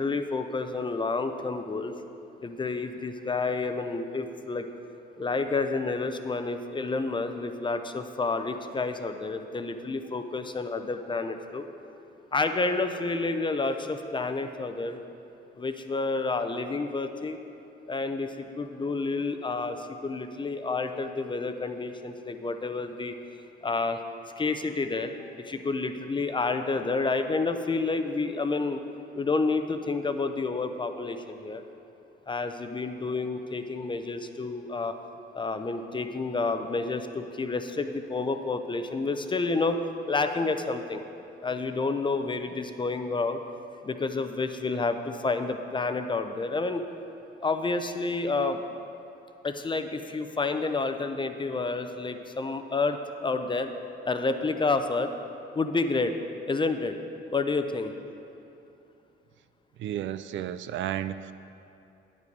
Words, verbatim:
really focus on long-term goals. If the if this guy, I mean, if like like as an investment, if Elon Musk, if lots of uh, rich guys out there, if they literally focus on other planets too, I kind of feel like there are lots of planets out there which were uh, living worthy, and if you could do little, uh, if you could literally alter the weather conditions, like whatever the uh, scarcity there, if you could literally alter that, I kind of feel like we, I mean, we don't need to think about the overpopulation here, as we've been doing, taking measures to, uh, uh, I mean, taking uh, measures to keep restrict the overpopulation. We're still, you know, lacking at something, as we don't know where it is going wrong, because of which we'll have to find the planet out there. I mean, obviously, uh, it's like if you find an alternative Earth, like some Earth out there, a replica of Earth, would be great, isn't it? What do you think? Yes, yes, and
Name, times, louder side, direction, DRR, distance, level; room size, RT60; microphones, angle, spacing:
voice 1, 0.0-1.9 2.4-4.7 5.2-11.6 12.3-15.0 15.6-17.4 17.9-19.8 20.0-23.1 23.6-24.0 24.4-28.8 29.2-31.6 32.3-34.9 35.3-39.8 40.1-41.0 41.4-43.4 43.8-46.8 47.4-48.6 49.4-53.7 54.1-55.1 55.6-56.1 56.5-56.9 57.3-57.9, left 3 dB, 25° left, 8 dB, 0.6 m, -29 dB
voice 2, 59.8-61.3, right 11 dB, 70° right, 12 dB, 0.4 m, -32 dB
9.5 x 8.4 x 5.3 m, 2.8 s
cardioid pair, 90°, 20 cm